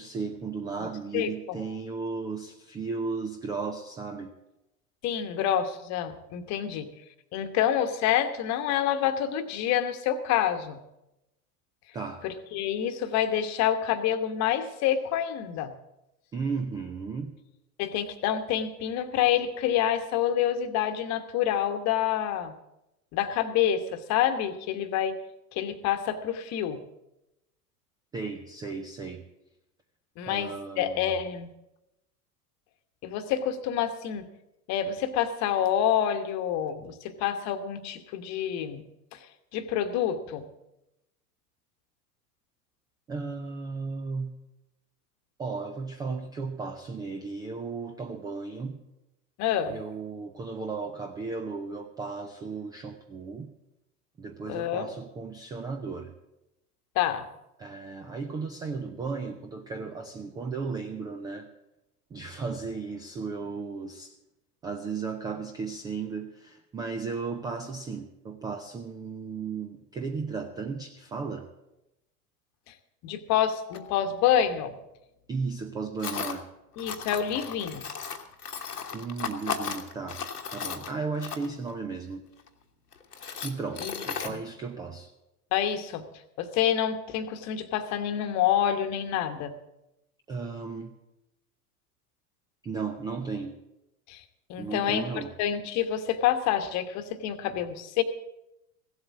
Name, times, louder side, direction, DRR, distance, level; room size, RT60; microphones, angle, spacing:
voice 1, 0.0-4.3 11.9-12.3 16.3-17.4 28.1-29.2 30.3-31.1 43.1-44.4 45.4-48.8 49.7-53.5 54.2-56.1 57.6-61.5 62.1-64.1 64.6-71.5 75.3-76.5 78.9-80.2 80.5-82.3 83.4-85.1 90.3-91.0 92.6-93.6 94.6-95.3, right 4 dB, 10° right, 6 dB, 0.4 m, -35 dB
voice 2, 1.1-1.6 5.0-6.9 7.3-10.8 12.2-15.7 17.8-22.5 23.1-25.2 25.5-26.8 30.2-31.5 33.0-34.3 34.7-38.8 39.1-39.2 39.5-40.4 49.4-49.8 54.5-54.9 56.9-57.2 73.0-74.8 76.8-77.9 83.8-83.9 84.3-84.4 85.5-86.1 86.4-89.6 94.1-94.2 94.5-98.0, left 10 dB, 35° left, 10 dB, 1.1 m, -27 dB
Tools, 73.7-73.8 76.0-76.4 76.8-81.7 82.4-82.5 82.9-84.3, left 6 dB, 80° left, 1.2 m, -35 dB
15.5 x 8.0 x 7.2 m, 0.92 s
figure-of-eight pair, 85°, 46 cm